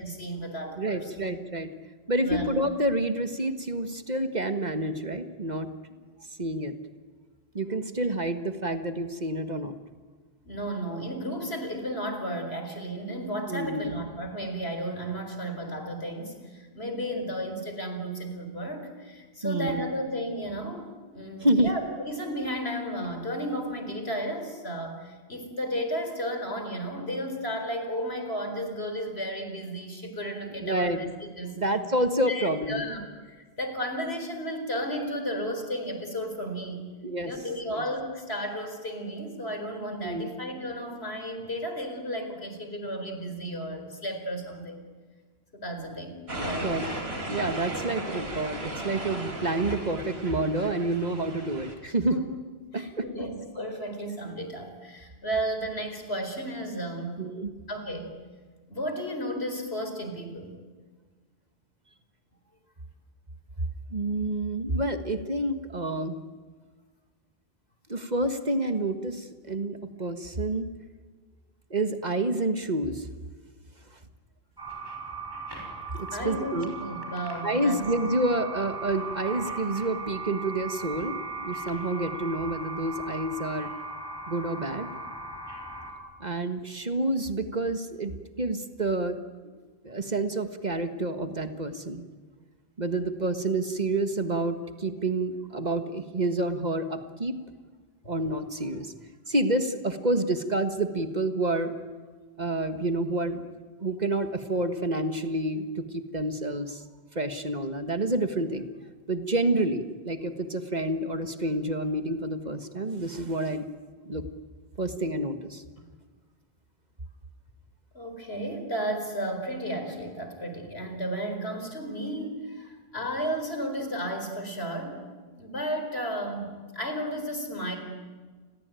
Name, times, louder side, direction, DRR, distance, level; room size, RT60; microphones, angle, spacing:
voice 1, 0.0-1.3 2.2-2.5 10.5-31.6 32.1-33.0 33.3-36.8 37.3-44.8 45.5-46.7 51.8-52.3 52.7-57.2 57.7-58.1 58.7-60.6 76.1-77.8 78.2-78.3 117.9-125.0 125.4-127.8, equal, 75° left, 6 dB, 4.7 m, -33 dB
voice 2, 0.8-1.7 2.1-5.7 6.4-6.7 7.5-9.8 13.5-13.9 19.4-19.9 21.4-21.7 30.6-31.0 31.5-32.8 37.0-37.3 37.7-37.8 40.0-40.3 46.4-47.0 47.3-52.2 52.7-53.1 57.2-57.5 63.9-66.2 67.9-70.7 71.7-73.1 75.9-76.7 77.4-83.7 84.3-84.9 86.2-89.2 89.8-92.1 92.8-97.4 98.0-98.9 99.3-101.7 102.4-103.4 103.8-106.8 107.1-108.7 109.1-113.6 114.1-114.2 114.8-115.6, right 2 dB, 40° right, 9 dB, 1.7 m, -28 dB
sound 1, 46.3-51.7, right 1 dB, 75° right, 4.2 m, -36 dB
sound 2, 74.6-85.9, right 3 dB, 20° right, 6.0 m, -38 dB
29.5 x 22.0 x 9.2 m, 1.4 s
omnidirectional pair, 1.1 m